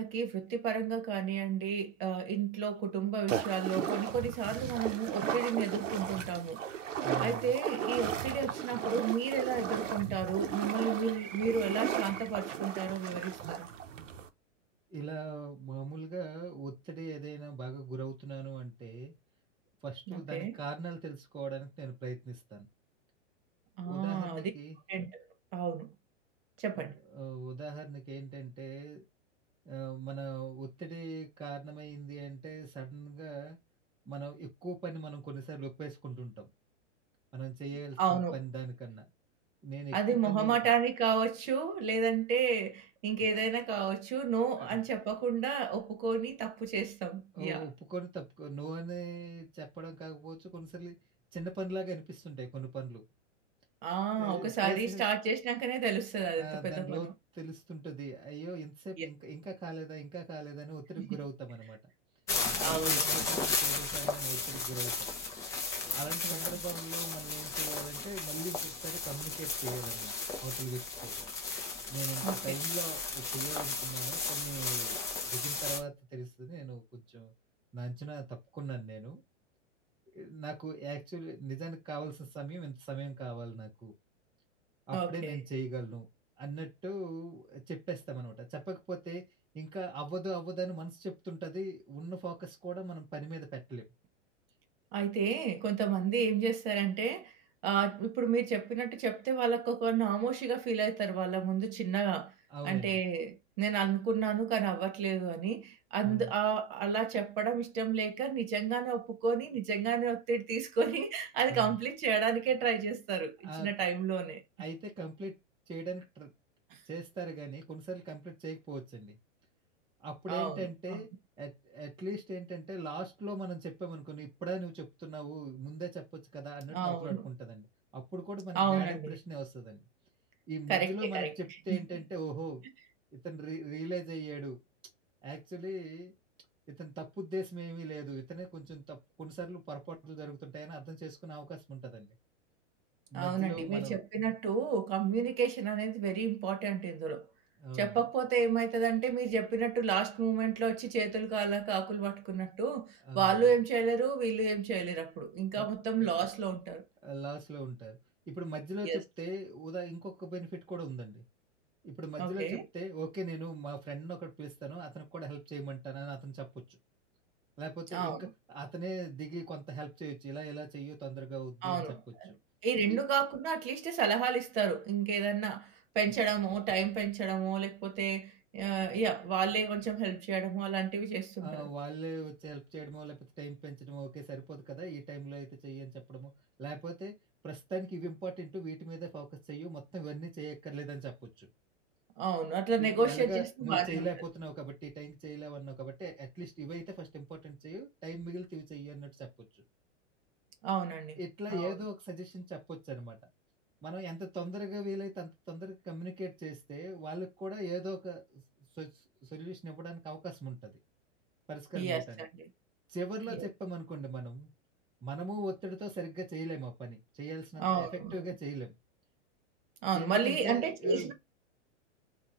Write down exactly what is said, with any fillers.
మనకి వృత్తిపరంగా కానియండి, ఆహ్, ఇంట్లో కుటుంబ విషయాల్లో కొన్ని కొన్ని సార్లు మనము ఒత్తిడిని ఎదుర్కొంటుంటాము. అయితే ఈ ఒత్తిడి వచ్చినప్పుడు మీరెలా ఎదుర్కుంటారు? మిమ్మల్ని మీరు మీరు ఎలా శాంతపరుచుకుంటారో వివరిస్తారా? ఇలా మామూలుగా ఒత్తిడి ఏదైనా బాగా గురవుతున్నాను అంటే, ఫస్ట్ ఓకే. దానికి కారణాలు తెలుసుకోవడానికి నేను ప్రయత్నిస్తాను. ఆ! అది ఉదాహరణకి ఇంపార్టెంట్. అవును. చెప్పండి. ఆహ్, ఉదాహరణకేంటంటే ఆహ్, మన ఒత్తిడి కారణమైంది అంటే సడెన్‌గా మనం ఎక్కువ పని మనం కొన్నిసార్లు ఒప్పేసుకుంటుంటాం. మనం చేయాల్సిన అవును. పని దానికన్నా. నేను అది ఎక్కువ పని మొహమాటానికి కావచ్చు, లేదంటే ఇంకేదైనా కావచ్చు. నో ఆహ్, అని చెప్పకుండా ఒప్పుకొని తప్పు చేస్తాం. ఒ యాహ్! ఒప్పుకొని తప్పుకో నో అని చెప్పడం కాకపోవచ్చు కొన్నిసార్లు చిన్న పనిలాగా అనిపిస్తుంటాయి కొన్ని పనులు. ఆ! ఏ ఒకసారి చేసిన స్టార్ట్ చేసినంకనే తెలుస్తది ఆ! అదెంత పెద్ద దాని పనో. లోతు తెలుస్తుంటది. అయ్యో! ఇంతసేపు యాహ్! ఇంకా ఇంకా కాలేదా? ఇంకా కాలేదా? అని ఒత్తిడికి గురవుతామనమాట. అయ్యో! అవును. ఎప్పుడెప్పుడు చేసేసాను అని ఒత్తిడికి గురవుతాం. అలాంటి సందర్భంలో మనం ఏం చేయాలంటే మళ్ళీ ఇంకొకసారి కమ్యూనికేట్ చేయాలన్నమాట అవతల వ్యక్తితో. నేను ఇంత ఓకే. టైంలో చేయాలనుకున్నాను. కానీ దిగిన తర్వాత తెలుస్తది. నేను కొంచెం నా అంచనా తప్పుకున్నాను నేను. నాకు యాక్చువల్లీ నిజానికి కావాల్సిన సమయం ఇంత సమయం కావాలి నాకు. అప్పుడే ఓకే. నేను చేయగలను అన్నట్టు చెప్పేస్తామనమాట. చెప్పకపోతే ఇంకా అవ్వదు, అవ్వదని మనసు చెప్తుంటది. ఉన్న ఫోకస్ కూడా మనం పని మీద పెట్టలేం. అయితే కొంతమంది ఏం జేస్తారంటే ఆహ్, ఇప్పుడు మీరు చెప్పినట్టు చెప్తే వాళ్ళకొక నామోషీగా ఫీల్ అయితారు వాళ్ళ ముందు చిన్నగా. అంటే అవునండి. నేను అనుకున్నాను కానీ అవ్వట్లేదు అని. అందు అవును. ఆహ్, అలా చెప్పడం ఇష్టం లేక నిజంగానే ఒప్పుకొని, నిజంగానే ఒత్తిడి తీసుకొని అది అవును. కంప్లీట్ చేయడానికే ట్రై చేస్తారు ఇచ్చిన ఆహ్, టైంలోనే. అయితే కంప్లీట్ చేయడానికి ట్ర చేస్తారు గానీ కొన్నిసార్లు కంప్లీట్ చేయకపోవచ్చండి. అవును. అప్పుడేంటంటే అవును. అట్ అట్‌లీస్ట్ ఏంటంటే లాస్ట్‌లో మనం చెప్పామనుకోండి, ఇప్పుడా నువ్వు చెప్తున్నావు, ముందే చెప్పొచ్చు కదా! అన్నట్టు అవతల అవును. అనుకుంటదండి. అప్పుడు కూడా మనకి బ్యాడ్ అవునండి. ఇంప్రెషనే వస్తదండి. ఈ మధ్యలో కరెక్టే. మనకి కరెక్ట్. చెప్తే ఏంటంటే, ఓహో! ఇతను రి రియలైజ్ అయ్యాడు. యాక్చువల్లీ ఇతని తప్పు ఉద్దేశ్యం ఏమీ లేదు. ఇతనే కొంచెం తప్పు కొన్ని సార్లు పొరపాట్లు జరుగుతుంటాయని అర్థం చేసుకునే అవకాశం ఉంటదండి. మధ్యలో అవునండి. మీరు మనం చెప్పినట్టు కమ్యూనికేషన్ అనేది వెరీ ఇంపార్టెంట్ ఇందులో. అవునండి. చెప్పకపోతే ఏమైతదంటే మీరు చెప్పినట్టు లాస్ట్ మూమెంట్‌లో వచ్చి చేతులు కాలాక ఆకులు పట్టుకున్నట్టు వాళ్ళు అవునండి. ఏం చేయలేరు, వీళ్ళు ఏం చేయలేరప్పుడు. ఇంకా అ మొత్తం లాస్‌లో ఉంటారు. లాస్‌లో ఉంటారు. ఇప్పుడు మధ్యలో యెస్. చెప్తే ఉదా ఇంకొక బెనిఫిట్ కూడా ఉందండి. ఇప్పుడు మధ్యలో ఓకే. చెప్తే, ఓకే. నేను మా ఫ్రెండ్‌ని ఒకడిని పిలుస్తాను. అతనికి కూడా హెల్ప్ చేయమంటాను అని అతను చెప్పొచ్చు. లేపోతే ఇంకా అవును. అతనే దిగి కొంత హెల్ప్ చేయొచ్చు. ఇలా ఇలా చెయ్యి తొందరగా అవుద్ది అని అవును. చెప్పొచ్చు. ఈ ఇ రెండు కాకుండా అట్‌లీస్ట్ సలహాలిస్తారు. ఇంకేదన్నా పెంచడమో, టైం పెంచడమో లేకపోతే ఆహ్, యాహ్! వాళ్ళే కొంచెం హెల్ప్ చేయడమో అలాంటివి ఆ! చేస్తుంటారు. వాళ్ళే వచ్చి హెల్ప్ చేయడమో, లేకపోతే టైం పెంచడమో, ఓకే. సరిపోదు కదా! ఈ టైంలో అయితే చెయ్యి అని చెప్పడమో, లేపోతే ప్రస్తుతానికి ఇవి ఇంపార్టెంటు వీటి మీదే ఫోకస్ చెయ్యు. మొత్తం ఇవన్నీ చేయక్కర్లేదని చెప్పొచ్చు. అవును. అట్లా ఇ నెగోషియేట్ ఎలాగా చేస్తే నువ్వు బానే ఉంటది. చేయలేకపోతున్నావు కాబట్టి, ఈ టైంకి చేయలేవన్నావు కాబట్టి, అట్‌లీస్ట్ ఇవైతే ఫస్ట్ ఇంపార్టెంట్ చెయ్యు. టైం మిగిలితే ఇవి చెయ్యి అన్నట్టు చెప్పొచ్చు. అవునండి. ఇట్లా అవును. ఏదో ఒక సజెషన్ చెప్పొచ్చనమాట. మనం ఎంత తొందరగా వీలైతే అంత తొందరగా కమ్యూనికేట్ చేస్తే, వాళ్ళకి కూడా ఏదో ఒక సొ సొల్యూషన్ ఇవ్వడానికి అవకాశం ఉంటది. పరిష్కారం యెస్ ఇవ్వటానికి. అండి. చివర్లో యెస్. చెప్పామనుకోండి మనం, మనము ఒత్తిడితో సరిగ్గా చేయలేము ఆ పని. చేయాల్సినంత అవును. ఎఫెక్టివ్‌గా చేయలేం. అవును. మళ్ళీ ఎందుకంటే అంటే ఆహ్, చేసిన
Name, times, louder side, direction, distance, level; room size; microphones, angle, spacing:
voice 1, 0.0-6.6 7.2-13.7 20.1-20.5 23.8-24.5 24.9-25.1 25.5-25.9 26.6-27.0 38.0-38.4 39.9-47.6 53.8-57.1 59.0-59.1 61.0-61.1 62.6-63.2 66.2-66.5 72.2-72.3 84.9-85.4 94.9-97.3 97.6-102.3 102.6-114.4 120.3-121.0 126.7-127.3 128.5-129.1 130.7-131.3 131.7-131.8 143.1-147.2 147.8-156.8 158.8-159.0 162.2-162.6 167.9-168.2 171.6-172.3 172.6-175.7 175.9-181.7 192.2-194.1 200.6-201.2 201.5-201.7 211.7-212.5 213.3-213.5 217.6-218.2 219.8-221.1, right 7 dB, 50° right, 1.1 m, -31 dB
sound 1, 3.3-14.3, right 9 dB, 85° right, 0.6 m, -36 dB
voice 2, 7.0-7.5 14.9-19.1 19.8-22.7 23.8-24.8 26.8-29.0 29.7-33.6 34.1-36.5 37.3-39.1 39.6-40.6 44.6-44.8 47.3-50.9 51.3-53.0 54.2-55.0 56.4-61.8 62.6-65.1 65.9-70.1 70.4-71.1 71.9-77.3 77.7-79.2 80.1-83.9 84.9-86.1 86.4-89.3 89.5-93.8 102.5-103.0 106.0-106.3 111.5-111.8 113.4-113.7 114.6-115.4 115.7-116.3 116.9-119.2 120.0-121.1 121.4-127.7 127.9-129.8 130.5-132.7 133.1-134.6 135.2-136.1 136.7-142.1 143.1-144.0 147.6-148.0 153.1-153.4 155.6-155.7 157.0-158.0 158.3-161.2 161.8-166.8 167.6-172.4 172.9-173.0 181.4-186.3 186.6-187.1 187.4-191.5 192.8-199.5 201.2-203.2 203.8-208.4 208.8-208.9 209.2-210.8 211.5-212.2 212.9-214.5 215.0-218.7 219.9-221.1, right 3 dB, 15° right, 0.7 m, -41 dB
sound 2, 62.3-75.8, left 4 dB, 10° left, 0.3 m, -35 dB
3.7 x 2.3 x 2.7 m
hypercardioid pair, 125°, 36 cm